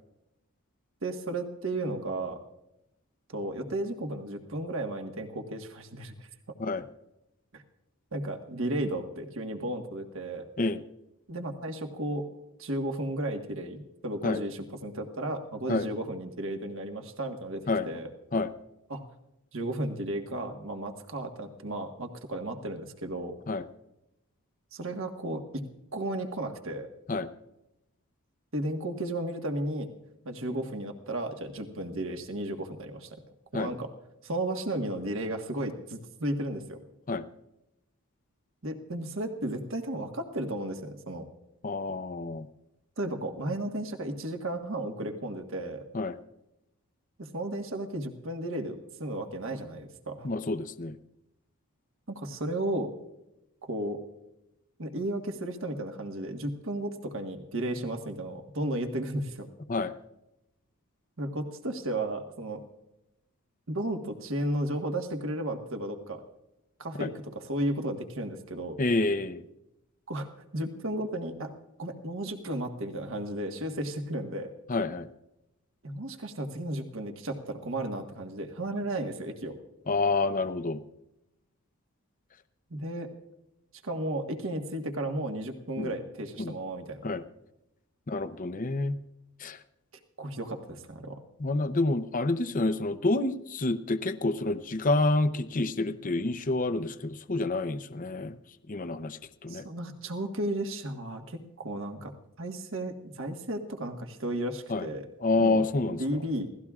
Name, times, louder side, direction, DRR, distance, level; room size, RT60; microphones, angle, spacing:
voice 1, 1.0-2.4 3.3-6.3 7.5-7.6 8.1-10.4 11.3-12.3 12.6-18.1 18.9-19.0 19.5-23.3 24.7-25.7 25.9-26.9 28.5-29.9 30.2-33.2 33.5-33.9 34.2-36.8 38.6-41.3 43.0-45.8 47.2-50.3 52.1-52.9 53.6-54.0 54.8-59.5 61.2-62.6 63.7-66.2 66.8-68.8 70.1-70.3 70.5-71.5 71.8-74.5 75.8-79.6 82.7-83.1 83.8-87.1 90.2-91.2 99.5-105.1 105.4-106.5, right 1 dB, 60° right, 5 dB, 1.5 m, -34 dB
voice 2, 41.6-42.5 45.9-46.1 50.2-50.9 59.7-59.9 67.0-67.1 68.8-69.4 74.7-75.1 79.9-80.8 85.8-85.9 86.4-86.5 87.0-87.2 88.1-89.0 89.4-89.6 91.4-98.3 98.7-99.6 104.7-104.8 105.2-106.0, left 2 dB, 35° left, 11 dB, 0.6 m, -28 dB
29.0 x 17.0 x 2.4 m, 0.90 s
head